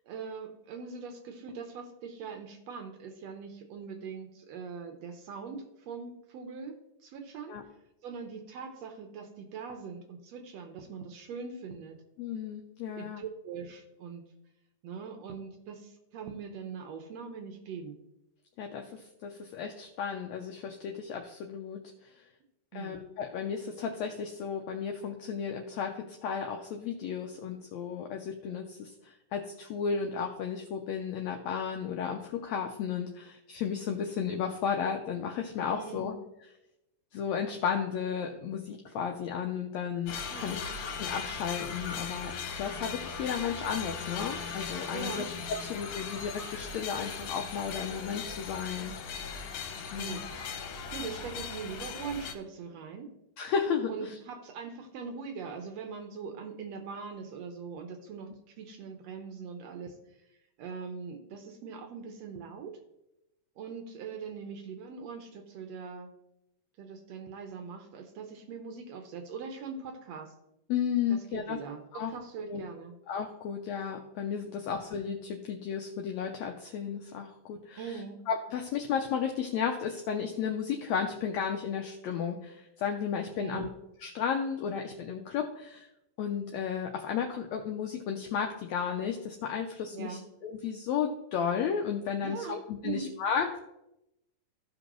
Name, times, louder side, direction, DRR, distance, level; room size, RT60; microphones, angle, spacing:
voice 1, 0.1-6.8 7.0-7.6 8.0-12.0 13.0-14.2 14.8-18.0 22.7-23.0 35.8-36.2 40.3-40.7 44.9-45.4 49.9-50.3 50.9-53.1 53.9-59.9 60.6-62.8 63.6-66.1 66.8-70.3 71.1-72.9 77.8-78.2 83.4-83.8 89.9-90.3 92.2-93.1, right 5 dB, 70° right, 5 dB, 1.6 m, -41 dB
voice 2, 12.2-13.2 18.6-22.1 22.7-36.1 37.1-40.6 41.0-48.9 49.9-50.2 53.4-54.2 70.7-71.6 71.9-72.1 72.4-72.6 73.1-78.0 78.3-83.7 84.0-85.9 86.2-93.6, left 7 dB, 85° left, 4 dB, 1.5 m, -34 dB
sound 1, 40.1-52.3, left 6 dB, 70° left, 2.1 m, -38 dB
15.0 x 5.3 x 3.1 m, 0.86 s
omnidirectional pair, 4.0 m